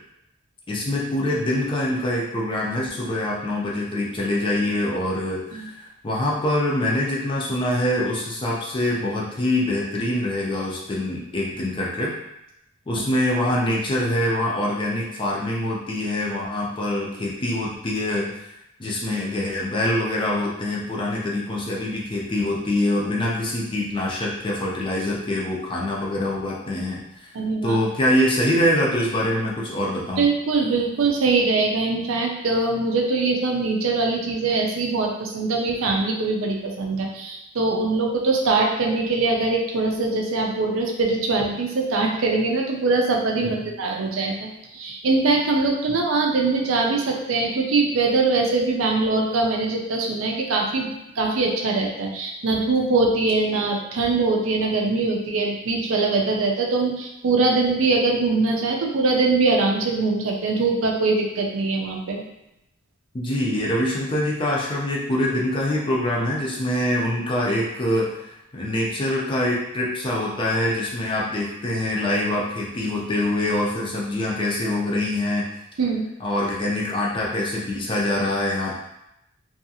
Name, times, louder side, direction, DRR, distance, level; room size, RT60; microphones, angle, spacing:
voice 1, 0.7-12.1 12.9-18.5 18.8-27.3 27.6-30.3 43.4-43.6 45.9-46.0 63.1-75.4 76.2-78.8, left 1 dB, 25° left, -3 dB, 0.4 m, -24 dB
voice 2, 27.3-27.8 30.2-44.3 44.7-50.9 51.2-62.2 75.8-76.0, right 3 dB, 80° right, 1 dB, 0.5 m, -22 dB
2.7 x 2.4 x 2.7 m, 0.85 s
head